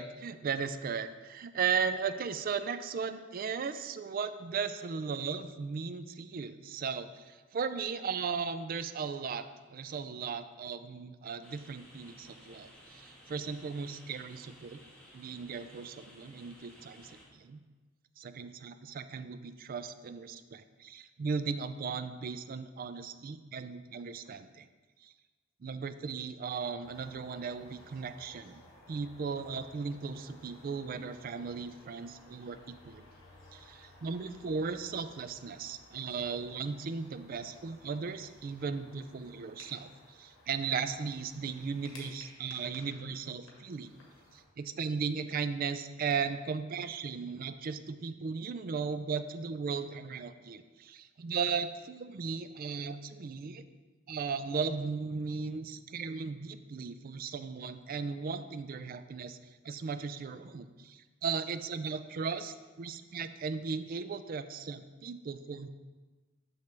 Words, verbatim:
That is correct. And okay, so next one is, what does love mean to you? So for me, um, there's a lot. There's a lot of uh, different meanings of love. First and foremost, care and support, being there for someone in good times and bad. Second, ti- second would be trust and respect, building a bond based on honesty and understanding. Number three, um, another one that will be connection. People uh, feeling close to people, whether family, friends, or equal. Number four, selflessness, uh, wanting the best for others even before yourself. And lastly is the universe, uh, universal feeling, extending a kindness and compassion not just to people you know, but to the world around you. But for me, uh, to me, uh, love means caring deeply for someone and wanting their happiness as much as your own. Uh, it's about trust, respect, and being able to accept people for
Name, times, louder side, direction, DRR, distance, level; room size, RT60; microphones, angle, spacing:
voice 1, 0.0-14.8 15.1-17.6 18.2-24.7 25.0-25.1 25.6-28.6 28.9-33.0 33.5-43.9 44.3-53.6 54.1-59.4 59.6-65.7, right 5 dB, 45° right, 11 dB, 0.4 m, -36 dB
sound 1, 11.4-17.2, equal, 5° left, 1.4 m, -56 dB
sound 2, 26.8-44.4, left 1 dB, 70° left, 1.7 m, -57 dB
6.7 x 6.5 x 3.3 m, 1.3 s
head